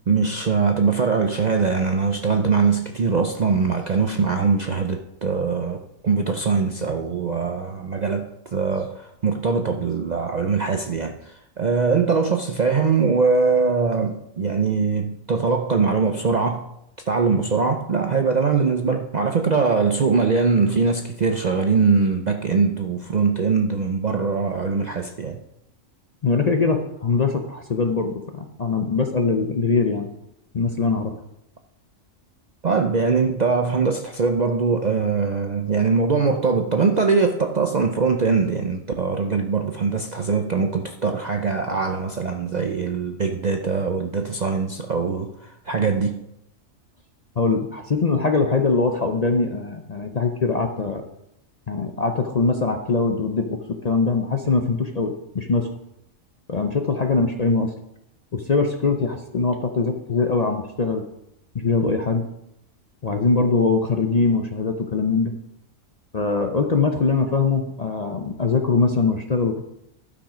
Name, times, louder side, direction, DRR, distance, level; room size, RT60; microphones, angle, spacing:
voice 1, 0.1-16.7 17.1-25.4 32.6-46.2, right 5 dB, 50° right, 4 dB, 0.5 m, -22 dB
voice 2, 26.2-30.1 30.5-31.1 47.4-51.0 51.7-55.7 56.5-57.7 58.3-61.0 61.5-62.2 63.0-65.3 66.1-69.6, left 4 dB, 40° left, 5 dB, 0.6 m, -22 dB
12.0 x 5.8 x 4.9 m, 0.82 s
omnidirectional pair, 1.4 m